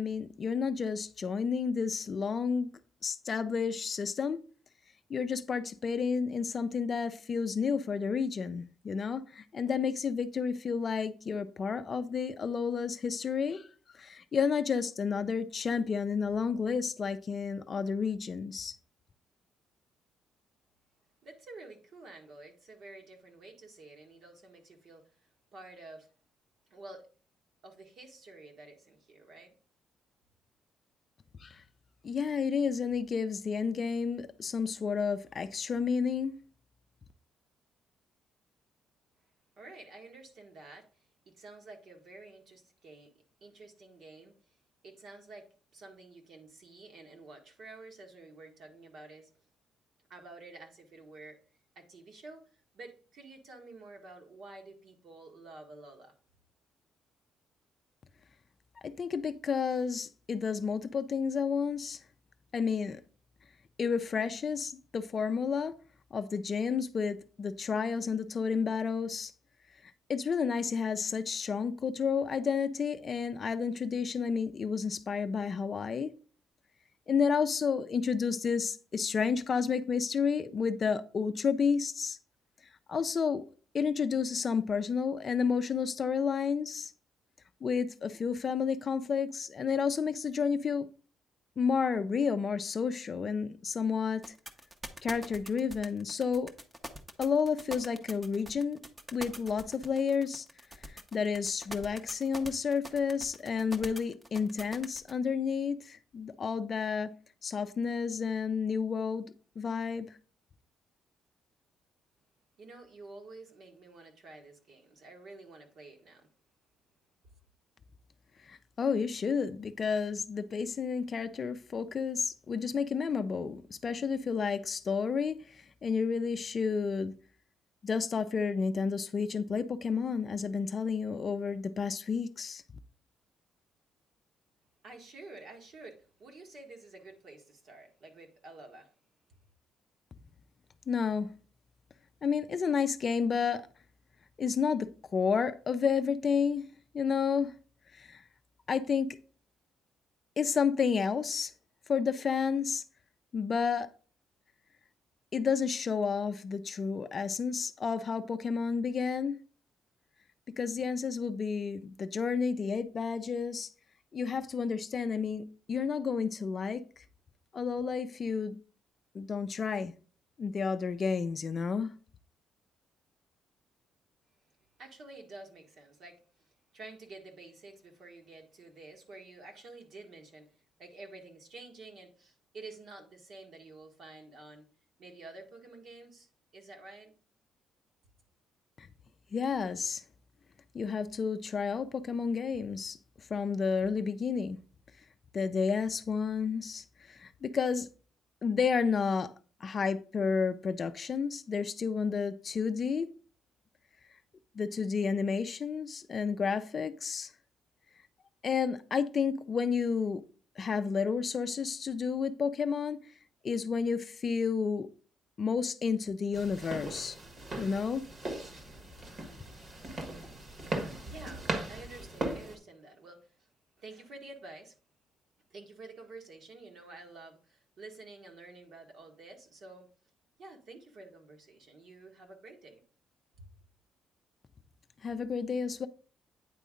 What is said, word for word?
I mean, you're not just joining this long established system, you're just participating in something that feels new for the region, you know? And that makes your victory feel like you're part of the Alola's history. You're not just another champion in a long list like in other regions. That's a really cool angle. It's a very different way to see it, and it also makes you feel part of, well, of the history that is in here, right? Yeah, it is, and it gives the endgame some sort of extra meaning. All right, I understand that. It sounds like a very interesting game. Interesting game. It sounds like something you can see and, and watch for hours, as we were talking about is about it as if it were a T V show. But could you tell me more about why do people love Alola? I think because it does multiple things at once. I mean, it refreshes the formula of the gyms with the trials and the totem battles. It's really nice it has such strong cultural identity and island tradition. I mean, it was inspired by Hawaii. And it also introduced this strange cosmic mystery with the Ultra Beasts. Also, it introduces some personal and emotional storylines with a few family conflicts, and it also makes the journey feel more real, more social, and somewhat character driven. So, Alola feels like a region with lots of layers that is relaxing on the surface and really intense underneath all the softness and new world vibe. You know, you always make me want to try these games. I really want to play it now. Oh, you should, because the pacing and character focus would just make it memorable, especially if you like story, and you really should dust off your Nintendo Switch and play Pokemon, as I've been telling you over the past weeks. I should, I should. Would you say this is a good place to start, like with Alola? No, I mean, it's a nice game, but it's not the core of everything, you know? I think it's something else for the fans, but it doesn't show off the true essence of how Pokemon began. Because the answers will be the journey, the eight badges. You have to understand, I mean, you're not going to like Alola if you don't try the other games, you know? Actually, it does make sense. Like trying to get the basics before you get to this, where you actually did mention like everything is changing and it is not the same that you will find on maybe other Pokemon games. Is that right? Yes, you have to try all Pokemon games from the early beginning, the D S ones, because they are not hyper productions. They're still on the two D, the two D animations and graphics. And I think when you have little resources to do with Pokemon is when you feel most into the universe, you know? Yeah, I understand. I understand that. Well, thank you for the advice. Thank you for the conversation. You know, I love listening and learning about all this. So, yeah, thank you for the conversation. You have a great day. Have a great day as well.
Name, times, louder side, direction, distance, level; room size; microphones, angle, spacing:
voice 1, 0.0-2.7 3.0-4.4 5.1-13.7 14.0-18.7 31.4-31.6 32.0-36.3 58.8-62.0 62.5-63.0 63.8-65.7 66.1-69.3 70.1-76.1 77.1-82.2 82.9-83.4 83.7-86.9 87.6-90.9 91.6-94.2 95.0-96.5 97.2-98.8 99.1-100.5 100.9-107.1 107.4-110.1 118.5-127.1 127.8-132.6 140.9-141.3 142.2-143.7 144.4-146.6 146.9-147.5 147.9-148.2 148.7-149.1 150.4-151.5 151.9-152.8 153.3-153.9 155.3-159.4 160.6-163.7 164.1-167.0 167.5-168.6 169.1-169.9 170.4-171.9 188.8-188.9 189.3-190.0 190.7-193.0 193.3-194.6 195.3-197.9 198.4-199.3 199.6-203.1 204.6-207.3 208.4-210.2 210.6-213.0 213.4-214.9 215.4-217.2 217.6-218.0 235.0-235.9, left 6 dB, 40° left, 0.4 m, -31 dB
voice 2, 21.2-25.1 25.5-26.1 26.7-27.1 27.6-29.5 39.6-40.9 41.2-43.1 43.4-44.3 44.8-49.3 50.1-51.4 51.7-52.4 52.7-56.1 112.6-116.3 134.8-138.9 174.8-180.5 180.8-184.7 185.0-187.1 221.0-223.5 223.8-224.8 225.5-229.9 230.4-232.8 233.4-233.5, right 2 dB, 55° right, 1.6 m, -50 dB
sound 1, 94.2-105.1, right 1 dB, 15° right, 0.8 m, -43 dB
sound 2, 216.3-222.6, right 2 dB, 40° right, 1.4 m, -39 dB
9.2 x 4.0 x 3.7 m
cardioid pair, 130°, 0 cm